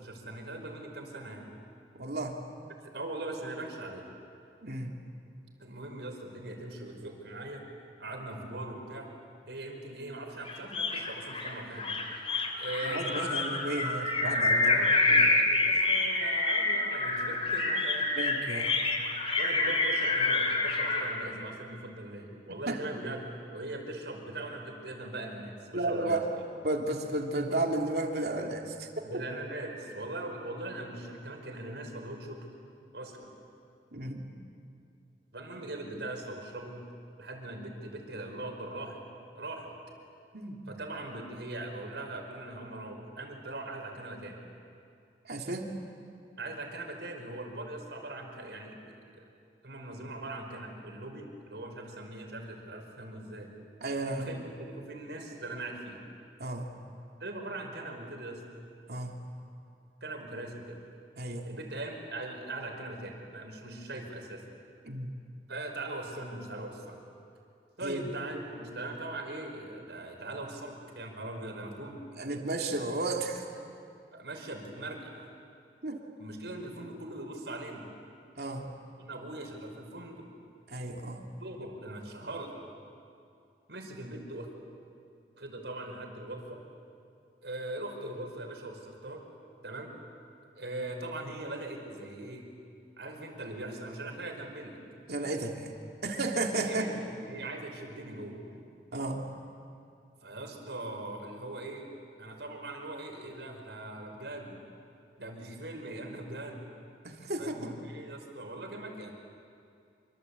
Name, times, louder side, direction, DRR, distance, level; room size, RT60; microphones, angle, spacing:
voice 1, 0.0-1.5 2.8-4.1 5.6-7.6 8.0-9.1 9.5-12.0 12.6-13.7 14.6-15.0 15.3-18.1 19.4-23.2 23.5-26.2 29.0-32.5 32.9-33.3 35.3-36.8 37.2-39.0 39.4-39.8 40.7-44.5 46.4-48.8 49.2-49.3 49.6-53.5 54.1-56.0 57.2-58.4 60.0-60.8 61.5-64.4 65.5-67.0 67.8-72.0 74.1-75.3 76.2-77.8 79.0-80.3 81.4-82.5 83.7-84.5 85.4-86.6 87.4-89.2 89.6-89.9 90.6-92.5 93.0-94.8 96.6-97.0 97.3-98.4 100.2-101.9 102.2-104.6 105.2-106.6 107.4-109.1, right 2 dB, 80° right, 2 dB, 5.3 m, -40 dB
voice 2, 2.0-2.4 4.6-5.0 12.8-14.8 15.1-15.4 18.2-18.7 22.7-22.8 25.7-26.3 26.6-29.2 33.9-34.3 40.3-40.6 45.2-45.7 53.8-54.4 56.4-56.7 58.9-59.2 61.2-61.6 64.8-65.1 67.8-68.0 72.2-73.5 75.8-76.0 78.4-78.7 80.7-81.2 95.1-95.7 96.0-96.9 98.9-99.3 107.0-107.7, right 2 dB, 60° right, 1 dB, 3.0 m, -33 dB
sound 1, 10.5-21.1, left 3 dB, 35° left, 3.0 m, -27 dB
27.0 x 25.0 x 8.6 m, 2.4 s
head